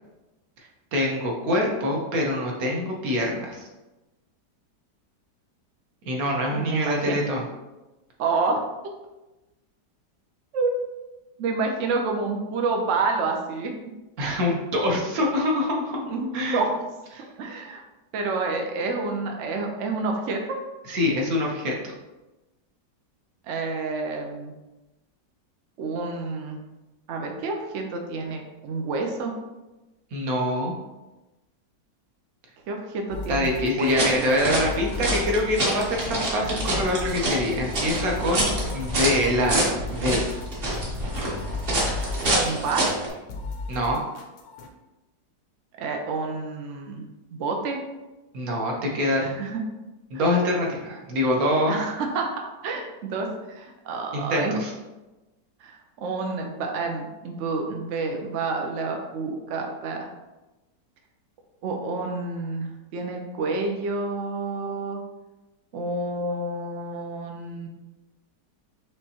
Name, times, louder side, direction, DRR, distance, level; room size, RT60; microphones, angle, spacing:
voice 1, 0.9-3.6 6.0-7.4 14.2-16.0 16.3-16.6 17.1-17.2 20.8-21.9 30.1-30.7 33.3-38.4 38.7-40.3 43.7-44.0 48.3-49.3 50.1-51.8 54.1-54.7, left 1 dB, 60° right, -1 dB, 1.3 m, -25 dB
voice 2, 6.5-7.2 8.2-8.6 10.5-10.7 11.4-13.7 16.1-16.7 17.4-17.8 18.1-20.6 23.4-24.5 25.8-26.6 27.1-29.3 32.7-33.5 33.8-34.3 42.4-43.0 45.8-47.8 49.2-49.6 51.7-52.3 52.6-54.6 55.6-60.1 61.6-65.0 65.7-67.7, right 3 dB, 75° right, 2 dB, 0.6 m, -29 dB
sound 1, 33.1-44.7, left 3 dB, 70° left, 1.0 m, -36 dB
sound 2, 33.8-43.1, right 1 dB, 40° right, 1.0 m, -27 dB
5.3 x 3.1 x 2.8 m, 1.1 s
omnidirectional pair, 1.9 m